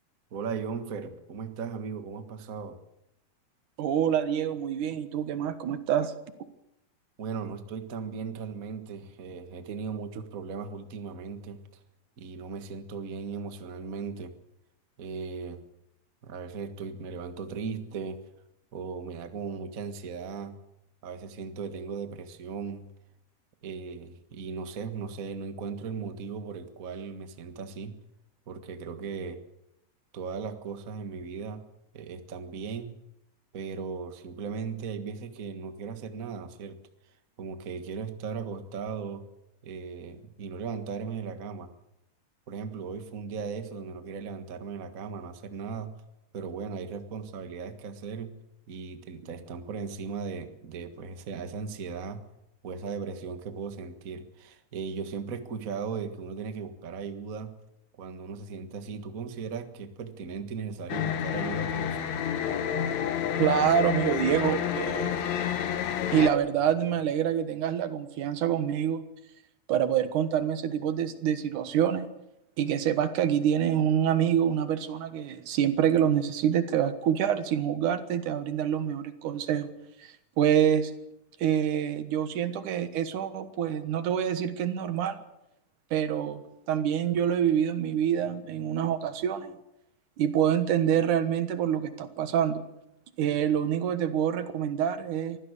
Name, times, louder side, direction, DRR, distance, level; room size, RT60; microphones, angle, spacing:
voice 1, 0.3-2.8 7.2-11.8 12.2-14.4 15.0-15.6 16.2-18.3 18.7-20.6 21.0-22.9 23.6-28.0 28.5-29.4 30.1-31.7 31.9-33.0 33.5-36.8 37.4-39.3 39.6-41.7 42.5-46.0 46.3-48.4 48.7-52.3 52.6-57.6 58.0-62.3, right 5 dB, 35° right, 8 dB, 1.5 m, -37 dB
voice 2, 3.8-6.1 63.4-65.2 66.1-69.0 69.7-72.1 72.6-79.7 80.0-80.9 81.4-85.2 85.9-86.4 86.7-89.5 90.2-92.6 93.2-95.4, right 9 dB, 80° right, 11 dB, 2.9 m, -26 dB
sound 1, 60.9-66.3, left 9 dB, 65° left, 2.4 m, -29 dB
24.5 x 15.5 x 8.3 m, 0.83 s
omnidirectional pair, 3.5 m